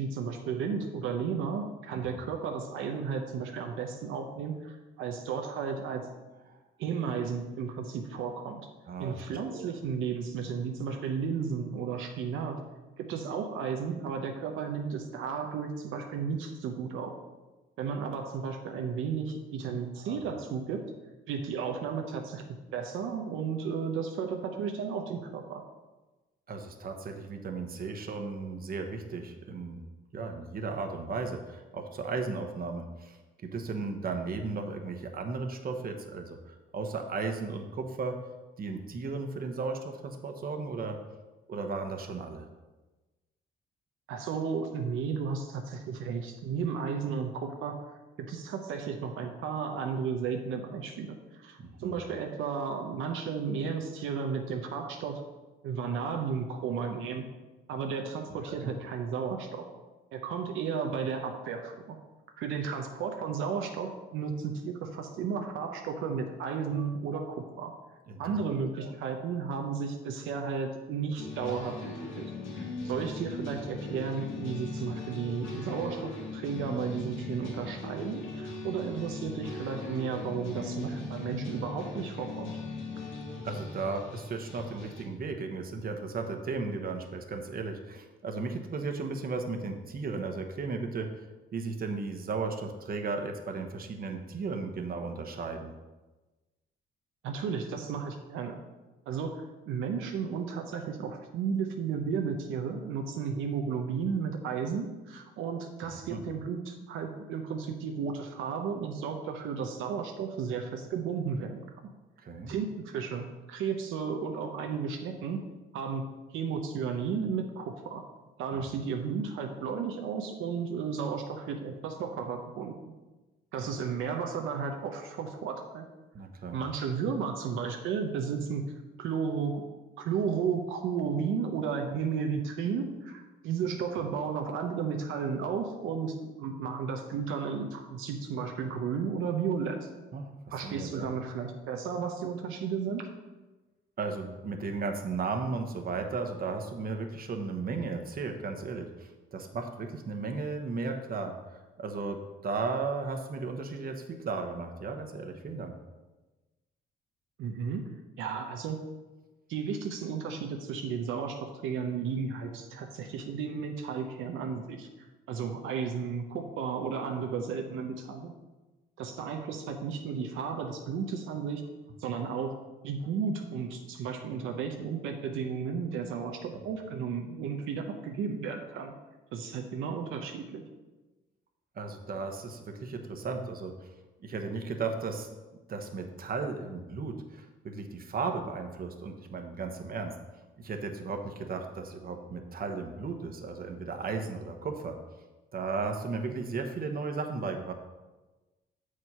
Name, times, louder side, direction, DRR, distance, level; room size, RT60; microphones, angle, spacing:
voice 1, 0.0-6.0 6.8-8.6 9.0-12.6 13.0-17.1 17.8-20.8 21.3-22.4 22.7-25.6 44.1-47.8 48.2-55.2 55.6-57.2 57.7-59.6 60.1-62.0 62.4-67.7 68.2-82.5 97.2-98.6 99.1-111.6 112.5-115.4 115.7-116.0 116.3-118.0 118.4-122.7 123.5-125.9 126.5-128.6 129.0-129.6 130.0-139.9 140.5-143.1 157.4-157.8 158.2-158.8 159.5-164.9 165.3-168.3 169.0-171.6 172.0-172.5 172.8-178.9 179.3-180.6, right 6 dB, 90° right, 3 dB, 0.8 m, -33 dB
voice 2, 8.9-9.2 9.5-9.7 20.0-20.2 26.5-29.8 30.1-38.2 38.6-41.0 41.5-42.5 51.6-52.0 58.5-58.7 68.1-68.2 68.5-68.9 83.4-91.3 91.5-95.7 106.1-106.2 112.2-112.5 118.5-118.6 126.1-126.6 140.1-140.3 140.6-141.1 144.0-155.7 181.7-183.9 184.2-185.4 185.7-190.1 190.6-195.0 195.5-197.7, right 4 dB, 50° right, 4 dB, 1.1 m, -35 dB
sound 1, 71.2-85.0, left 3 dB, 75° left, 2.2 m, -39 dB
7.4 x 4.9 x 5.5 m, 1.1 s
cardioid pair, 90°, 20 cm